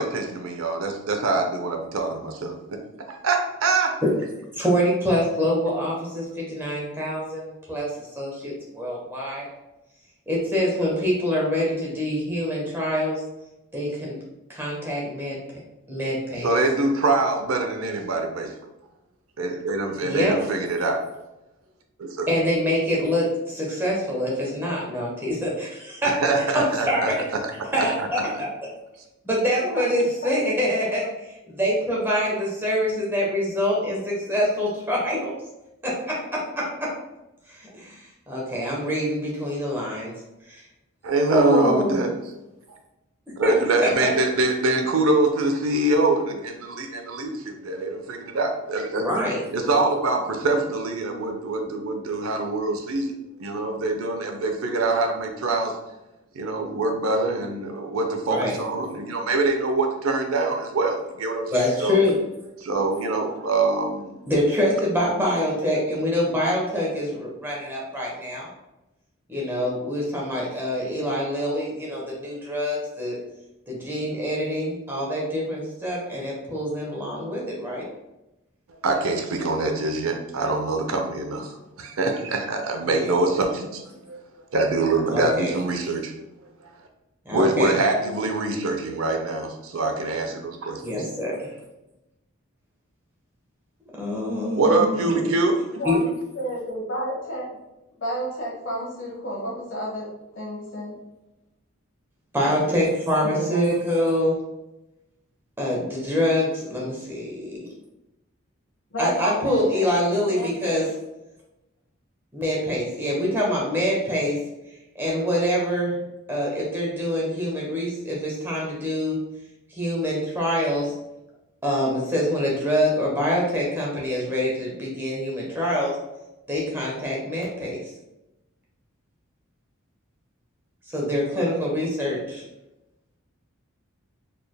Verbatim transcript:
attention to me, y'all. That's that's how I do what I'm talking to myself. forty plus global offices, fifty-nine thousand plus associates worldwide. It says when people are ready to do human trials, they can contact med MedPay. So they do trials better than anybody, basically. They they done, they yep. done figured it out. So. And they make it look successful if it's not. No, I'm teasing. I'm sorry. But that's what it said. They provide the services that result in successful trials. Okay, I'm reading between the lines. Ain't nothing um, wrong with that. That, that, that, that, that kudos to the C E O and the, and the, and the leadership there. They done figured it out. That's, right. It's all about perceptionally and what, what, the, what the, how the world sees it. You know, if they're doing, if they figured out how to make trials, you know, work better and uh, what to focus right. on. You know, maybe they know what to turn down as well. You get what I'm saying? That's so, true. So, you know. Um, They're trusted by biotech, and we know biotech is running up right now. You know, we was talking about uh, Eli Lilly, you know, the new drugs, the, the gene editing, all that different stuff, and it pulls them along with it, right? I can't speak on that just yet. I don't know the company enough. I make no assumptions. Gotta do a little bit, gotta okay. do some research. We're, okay. we're actively researching right now, so I can answer those questions. Yes, sir. Um, what up, Julie Q? Biotech, biotech, pharmaceutical, and what was the other thing you said? Biotech, pharmaceutical, uh, the drugs, let me see. I, I pulled Eli Lilly because MedPace. Yeah, we're talking about MedPace and whatever, uh, if they're doing human research, if it's time to do human trials, um, it says when a drug or biotech company is ready to begin human trials, they contact MedPace. So their clinical research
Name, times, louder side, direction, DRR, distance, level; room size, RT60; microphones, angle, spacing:
voice 1, 0.0-2.8 3.1-3.9 16.4-18.5 19.4-21.1 22.0-22.3 26.0-27.1 27.4-27.5 28.0-28.4 41.0-42.1 43.4-49.1 49.5-53.1 53.4-55.7 56.3-61.9 62.6-64.1 78.8-84.2 84.5-86.1 87.3-90.8 94.6-95.6, right 2 dB, 85° right, 4 dB, 0.6 m, -24 dB
voice 2, 4.5-9.5 10.3-13.2 13.7-14.1 14.5-15.4 15.9-16.5 19.9-20.4 22.3-27.1 27.7-28.5 29.2-35.3 35.8-36.9 37.5-40.1 40.5-40.6 41.3-42.0 43.4-43.5 48.9-49.4 58.3-58.5 61.5-62.2 64.3-68.5 69.3-73.2 73.7-77.8 82.9-83.2 85.1-85.5 87.2-87.7 90.8-91.5 93.9-95.3 95.8-96.0 102.3-104.4 105.6-107.5 109.0-110.9 112.3-114.4 114.9-116.0 116.3-119.2 119.7-120.9 121.6-125.9 126.5-127.8 130.9-132.4, equal, 10° right, -4 dB, 1.0 m, -25 dB
voice 3, 43.5-44.2 95.7-97.4 98.0-100.1 100.3-100.9 102.4-102.8 103.2-103.8 108.9-110.0 110.3-110.8 113.1-113.3, equal, 65° left, -3 dB, 1.2 m, -31 dB
4.2 x 3.4 x 2.2 m, 0.95 s
head